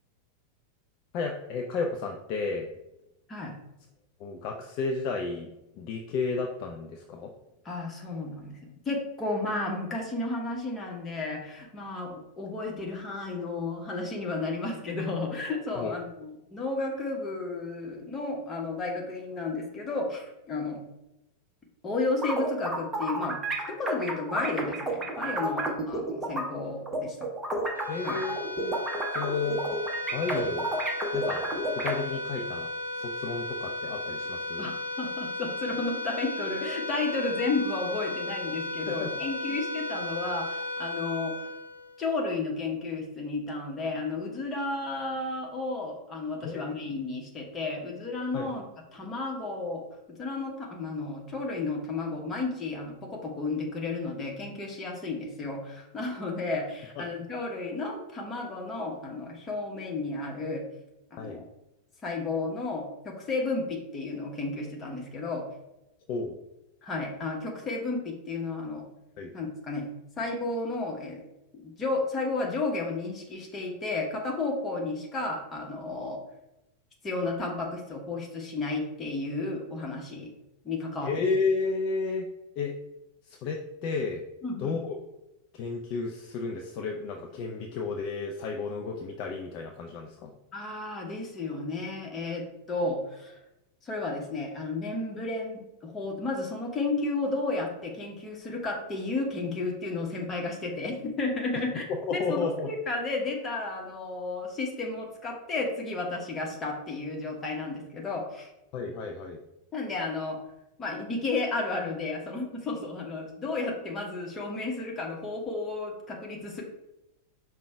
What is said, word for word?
かや、え、かよこさんって、はい。学生時代、理系だったんですか？ああ、そうなんですよ。結構まあ昔の話なんで、まあ覚えてる範囲の話にはなりますけど、そう、あの、はい。農学部の、あの大学院なんですけど、あの、応用生物学っていう、まあ一言で言うとバイオですね。バイオの、あの専攻でした。えー、その、バイオ、なんか、具体的に書いた卒論とかってあったりします？卒論のタイトル、タイトル全部は覚えてないんですけど、研究してたのは、あの、鳥類の研究室にいたので、あの、うずらを、あの、私はメインにしてて、うずらはい。の卵、うずらのた、あの、鳥類の卵を毎日、あの、ポコポコ産んでくれるので、研究しやすいんですよ。なので、あの、鳥類の卵の、あの、表面にある、あの、はい。細胞の極性分泌っていうのを研究してたんですけど、ほはい、あ、極性分泌っていうのは、あの、う。はい。なんですかね、細胞の、えー上、細胞は上下を認識していて、片方向にしか、あの、必要なタンパク質を放出しないっていうお話に関わってきます。えー、え、それって、うんうん。どう研究するんです？それ、なんか顕微鏡で細胞の動き見たりみたいな感じなんですか？ああ、ですよね。えーっと、それはですね、あの、メンブレン法、まずその研究をどうやって研究するかっていう研究っていうのを先輩がしててで、その成果で出た、あの、システムを使って次私がしたっていう状態なんですけど、はいはいはい。なんで、あの、まあ、理系あるあるで、その、そうそう、あの、どうやってまず証明するかの方法を確立する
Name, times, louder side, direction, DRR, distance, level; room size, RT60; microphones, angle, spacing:
voice 1, 1.1-2.7 4.2-7.3 15.7-15.9 27.9-28.8 29.1-29.6 30.1-30.7 31.1-31.4 31.7-32.7 32.9-34.7 38.9-39.6 46.4-46.6 48.3-48.5 57.2-57.3 61.2-61.4 66.1-66.4 69.2-69.3 81.0-82.3 82.6-82.7 83.2-84.2 84.6-85.0 85.5-90.3 101.9-102.7 108.7-109.4, left 4 dB, 40° left, 2 dB, 0.4 m, -32 dB
voice 2, 7.6-8.6 8.8-20.8 21.8-23.4 23.7-27.2 28.0-28.2 34.6-34.7 35.0-41.3 42.0-48.6 48.9-49.8 50.2-60.6 61.1-61.4 62.0-65.4 66.8-68.9 69.3-69.9 70.2-71.2 71.5-76.2 77.0-80.3 80.6-81.1 84.4-84.8 90.5-93.4 93.8-108.5 109.7-110.4 110.8-116.6, left 3 dB, 20° left, 0 dB, 1.1 m, -32 dB
sound 1, 22.1-26.4 26.9-31.9, right 1 dB, 10° right, 0.9 m, -31 dB
sound 2, 27.7-42.3, left 2 dB, 80° right, 0.5 m, -35 dB
5.2 x 2.2 x 4.5 m, 0.91 s
figure-of-eight pair, 90°, 0 cm